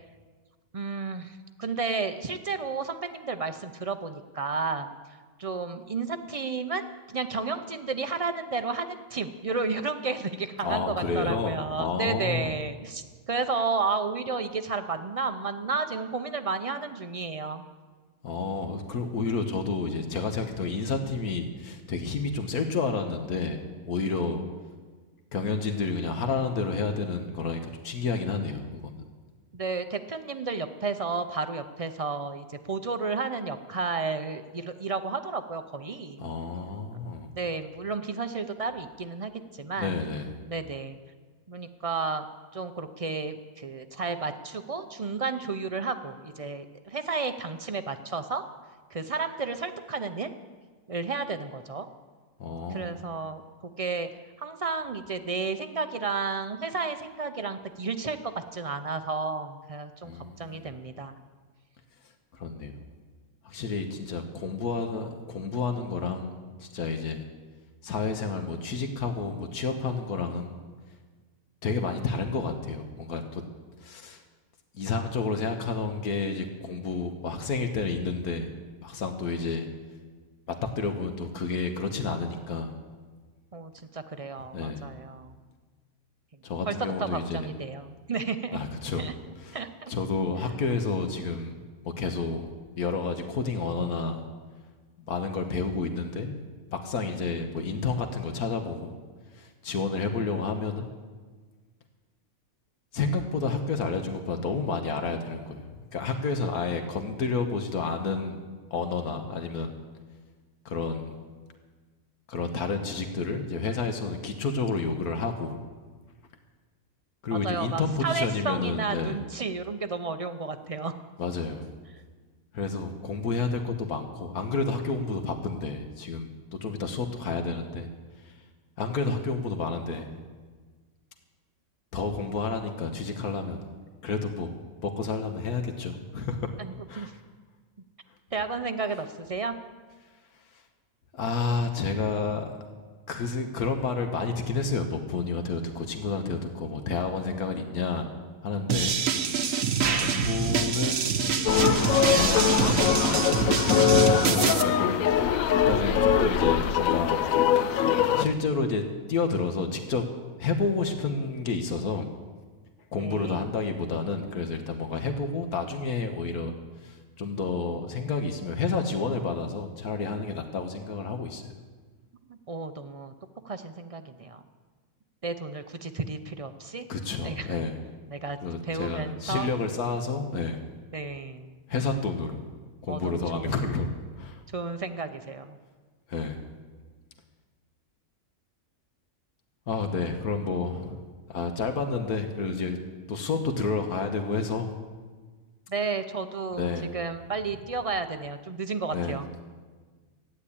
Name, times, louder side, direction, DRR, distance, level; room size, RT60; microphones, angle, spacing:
voice 1, 0.7-4.9 5.4-17.7 29.5-36.3 37.3-40.0 40.4-41.0 41.5-42.2 42.5-48.4 48.9-50.3 50.9-51.9 52.7-54.1 54.4-61.1 83.5-85.3 86.7-88.6 89.0-89.1 89.5-89.9 117.3-120.9 136.6-137.1 138.3-139.6 163.0-163.5 172.3-173.1 173.4-174.4 175.2-176.9 177.2-177.7 178.1-178.4 178.6-179.5 180.9-181.6 182.9-183.6 184.5-185.6 195.7-199.3, right 4 dB, 40° right, 9 dB, 0.5 m, -32 dB
voice 2, 10.6-12.5 18.2-24.4 25.3-28.9 36.2-37.3 39.8-40.3 52.4-53.0 60.0-60.7 62.3-62.8 63.4-67.2 67.8-70.6 71.6-73.4 73.8-74.2 74.7-78.5 78.8-79.7 80.5-82.7 84.5-84.9 86.4-87.5 88.5-89.1 89.4-89.6 89.9-91.6 91.8-92.4 92.8-94.2 95.1-96.4 96.7-98.9 99.4-100.9 102.9-105.6 105.9-108.4 108.7-109.7 110.6-111.2 112.3-115.6 117.2-119.2 121.2-121.7 122.5-126.3 126.6-127.9 128.8-130.2 131.9-133.6 134.0-136.5 136.9-137.1 141.1-142.6 143.1-148.1 148.4-149.0 149.9-151.1 151.8-153.4 153.6-157.2 158.2-160.0 160.4-162.1 162.9-166.5 166.8-171.4 176.9-177.8 178.4-180.6 181.7-182.4 182.8-183.9 184.2-184.4 186.1-186.4 189.7-191.0 191.3-192.8 193.1-194.7 196.5-196.9 198.9-199.4, left 4 dB, 85° left, 5 dB, 1.7 m, -30 dB
sound 1, 148.7-154.6, right 6 dB, 65° right, 1.3 m, -25 dB
sound 2, 151.5-158.3, left 9 dB, 70° left, 1.0 m, -23 dB
15.0 x 10.0 x 8.6 m, 1.4 s
omnidirectional pair, 1.5 m